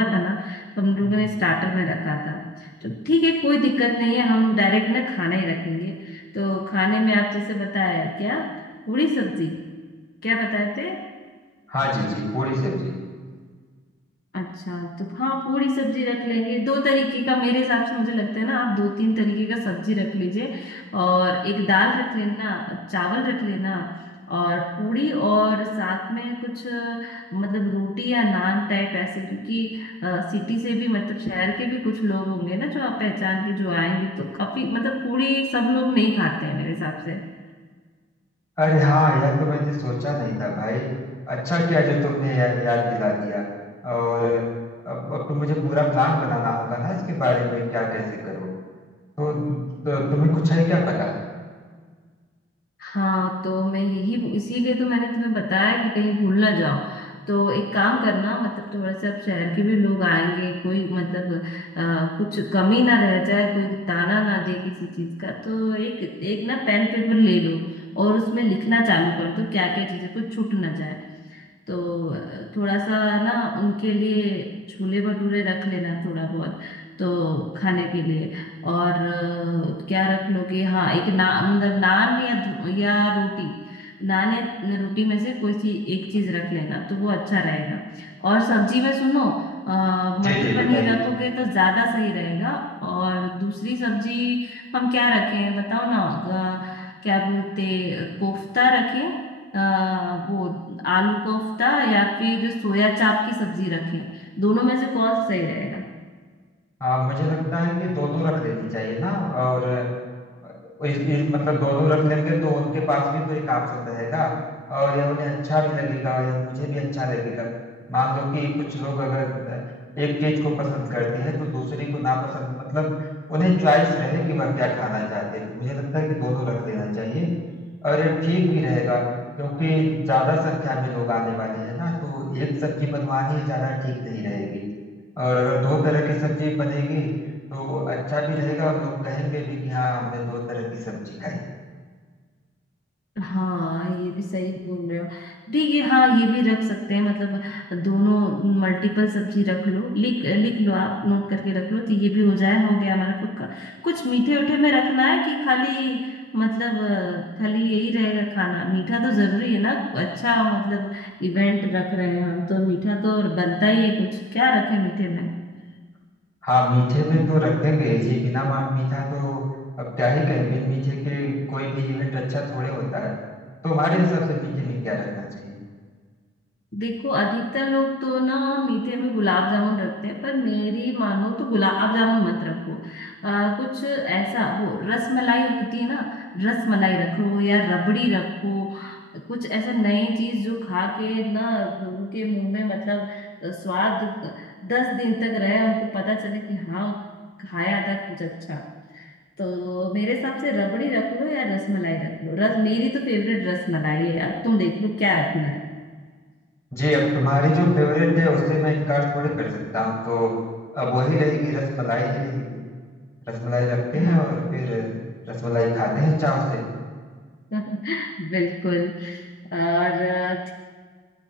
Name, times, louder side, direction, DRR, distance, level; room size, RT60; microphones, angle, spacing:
voice 1, 0.0-9.6 10.2-11.0 14.3-23.9 24.3-37.2 52.8-71.0 71.3-74.5 74.8-99.1 99.5-105.9 143.2-165.3 176.7-197.0 197.4-198.6 198.9-199.1 199.4-205.6 213.9-214.2 217.5-220.5, left 1 dB, 55° left, 0 dB, 1.3 m, -23 dB
voice 2, 11.7-12.9 38.6-40.9 41.3-43.4 43.8-44.4 44.8-48.5 49.2-51.1 90.1-90.9 106.8-109.9 110.4-110.5 110.8-114.3 114.7-117.5 117.9-119.6 120.0-127.3 127.8-134.6 135.2-137.1 137.5-141.4 166.4-169.4 169.8-173.1 173.6-175.6 206.7-210.3 210.7-212.6 213.3-214.9 215.3-216.6, left 1 dB, 15° left, -6 dB, 5.7 m, -23 dB
28.5 x 13.5 x 3.0 m, 1.5 s
head